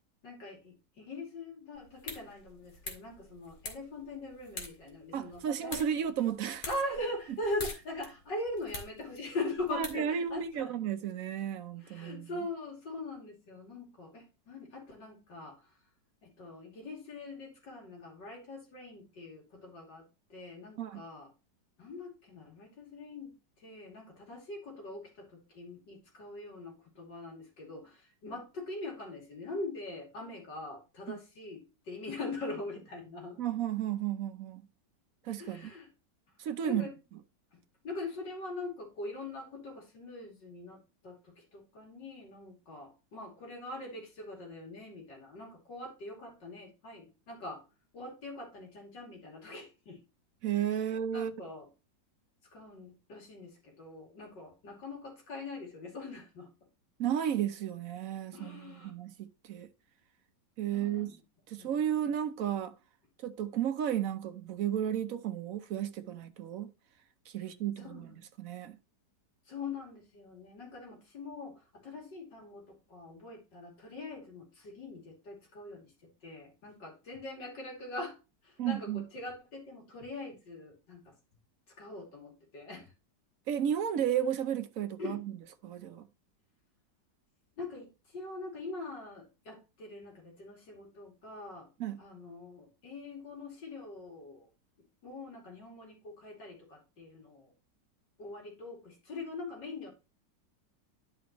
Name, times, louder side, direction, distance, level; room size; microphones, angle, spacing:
voice 1, 0.2-5.9 6.7-10.8 11.8-15.8 16.2-21.3 21.8-33.4 35.4-35.9 36.6-36.9 37.5-47.6 47.9-50.0 50.8-51.7 52.5-56.5 58.3-58.9 60.7-61.2 61.6-61.7 67.4-67.5 67.8-68.2 69.5-75.9 76.2-78.2 78.4-81.1 81.7-82.9 85.0-85.2 87.6-91.7 92.0-94.5 95.0-97.5 98.2-99.9, left 2 dB, 85° left, 3.3 m, -42 dB
sound 1, 1.7-10.6, left 2 dB, 65° left, 2.5 m, -47 dB
voice 2, 5.1-6.7 9.7-12.3 20.8-21.0 31.1-31.2 33.4-34.6 35.2-35.7 36.4-36.9 50.4-51.4 57.0-59.7 60.6-61.1 61.5-62.7 63.2-66.7 67.3-68.1 68.4-68.8 78.6-79.0 83.5-85.3 85.6-86.0 91.8-92.0, right 9 dB, 60° right, 1.0 m, -33 dB
11.5 x 5.1 x 3.0 m
omnidirectional pair, 1.9 m